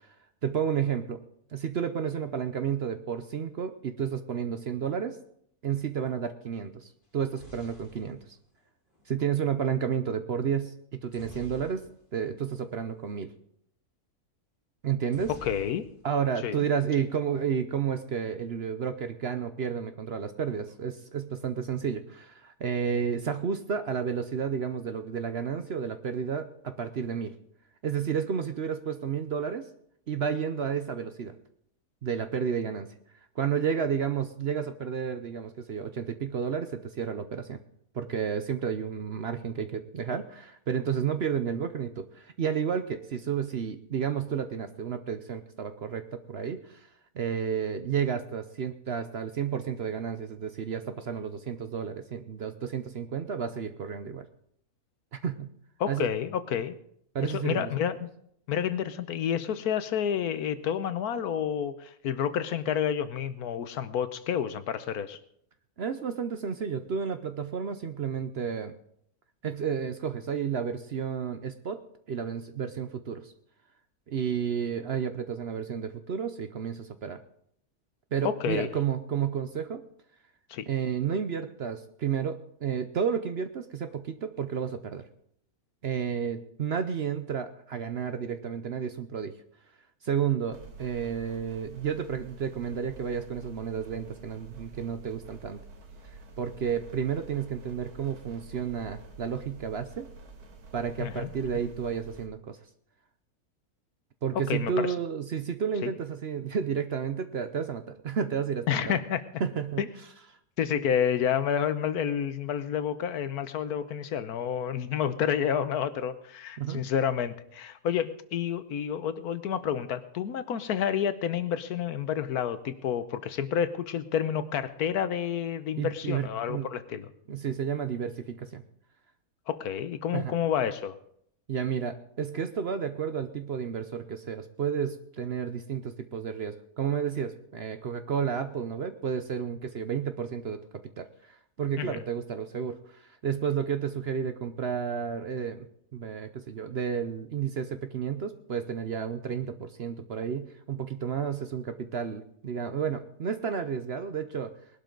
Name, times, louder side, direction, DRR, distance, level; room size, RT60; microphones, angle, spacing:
voice 1, 0.4-1.2 1.5-5.2 5.6-8.2 9.1-11.8 12.1-13.3 14.8-15.3 16.0-27.3 27.8-29.7 30.1-31.3 32.0-32.9 33.4-37.6 37.9-46.9 47.1-54.3 55.1-55.5 55.9-56.1 57.1-57.7 65.8-68.7 69.4-71.8 72.1-73.3 74.1-77.2 78.1-79.8 80.7-85.0 85.8-89.4 90.0-95.6 96.4-100.1 100.7-102.6 104.2-108.8 109.4-109.8 116.6-116.9 125.8-126.7 127.3-128.6 130.1-130.3 131.5-145.7 145.9-154.5, right 7 dB, 55° right, 9 dB, 0.8 m, -31 dB
sound 1, 7.0-9.1 11.1-12.2 12.5-12.7 12.9-13.2 15.1-16.2 16.5-17.2, equal, 30° left, 3.8 m, -50 dB
voice 2, 15.3-15.9 16.4-16.6 55.8-56.7 57.2-57.9 58.5-65.2 78.2-78.7 80.5-80.7 101.0-101.3 104.5-104.9 105.8-105.9 108.7-109.2 109.8-109.9 110.6-127.1 129.5-131.0 141.8-142.0, left 8 dB, 80° left, 12 dB, 1.3 m, -29 dB
sound 2, 90.5-102.3, right 3 dB, 80° right, 1.8 m, -49 dB
19.5 x 12.0 x 3.9 m, 0.70 s
omnidirectional pair, 1.6 m